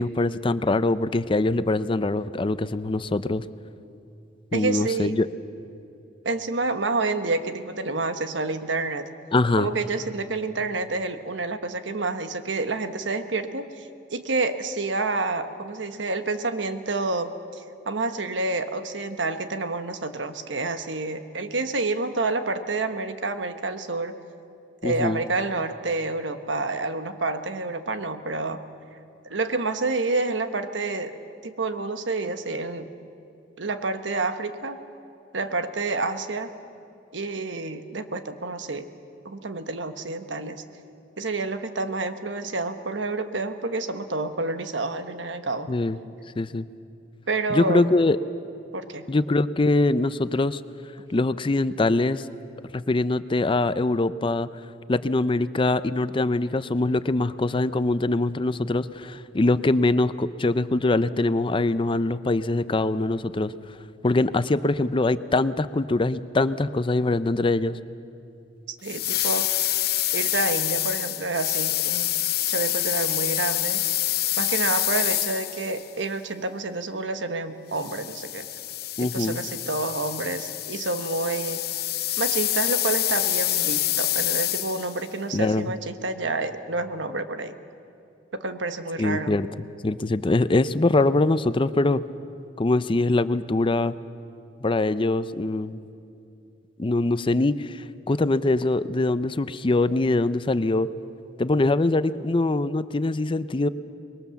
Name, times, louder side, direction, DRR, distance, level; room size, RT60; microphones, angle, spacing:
voice 1, 0.0-3.4 4.5-5.3 9.3-9.7 24.8-25.2 45.7-46.0 46.4-46.7 47.5-48.2 49.1-50.6 51.1-52.2 52.7-54.5 54.9-63.5 64.0-67.8 79.0-79.4 85.3-85.7 89.0-89.5 89.8-92.0 92.6-93.9 94.6-95.8 96.8-100.9 101.4-103.7, left 2 dB, 30° left, 14 dB, 0.5 m, -23 dB
voice 2, 4.5-5.2 6.2-9.0 9.6-24.2 24.8-28.6 29.3-31.2 31.4-32.9 33.6-34.8 35.3-36.5 37.1-38.9 39.2-40.6 41.2-45.7 47.3-47.8 48.7-49.1 68.7-69.5 70.1-72.1 72.5-73.8 74.4-78.5 79.0-81.6 82.2-87.5 88.3-89.4, right 3 dB, 85° right, 8 dB, 1.2 m, -29 dB
sound 1, 68.8-75.9 77.8-85.0, left 14 dB, 60° left, 0.7 m, -27 dB
24.5 x 21.5 x 7.1 m, 2.6 s
head